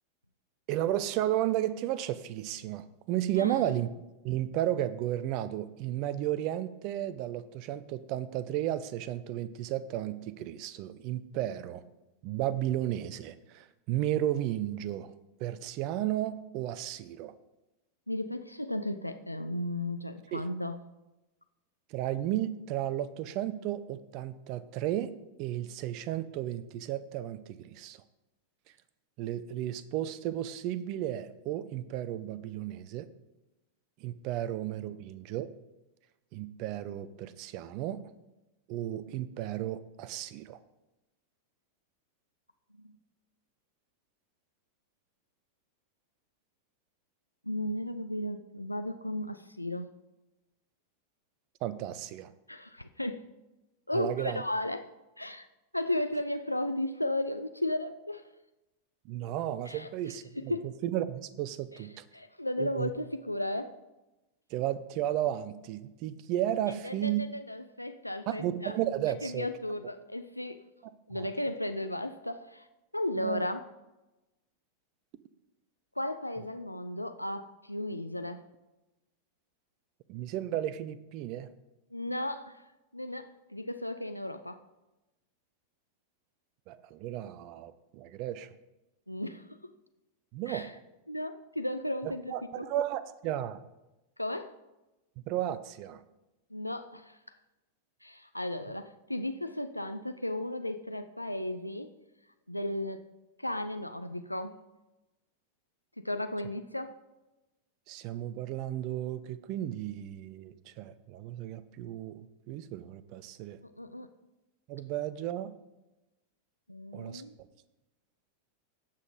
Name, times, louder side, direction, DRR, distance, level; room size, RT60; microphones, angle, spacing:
voice 1, 0.7-3.9 4.2-11.8 12.2-15.1 15.4-17.3 20.3-20.5 21.9-25.1 25.4-28.0 29.2-33.1 34.0-35.5 36.3-38.0 38.7-40.6 51.6-52.3 53.9-54.4 59.0-62.0 62.6-62.9 64.5-67.2 68.3-69.5 71.1-71.3 73.2-73.5 80.1-81.5 86.7-88.5 90.3-90.8 92.3-93.6 95.2-96.0 107.9-113.6 114.7-115.5 116.9-117.2, right 12 dB, 40° right, 16 dB, 0.6 m, -33 dB
voice 2, 18.1-20.8 42.8-42.9 47.4-49.9 52.5-53.3 53.9-54.9 55.2-55.5 55.7-58.3 59.7-59.9 60.4-60.6 62.1-63.8 66.7-68.7 69.1-70.6 71.1-72.7 72.9-73.6 76.0-78.4 81.9-82.6 82.9-84.6 89.1-89.4 90.5-90.7 91.1-92.7 94.2-94.5 96.5-97.2 98.0-101.9 102.5-103.0 103.4-104.5 106.0-107.0 113.6-114.1 116.7-117.4, left 1 dB, 85° left, 9 dB, 0.4 m, -35 dB
17.0 x 6.0 x 3.8 m, 1.0 s
figure-of-eight pair, 90°, 0 cm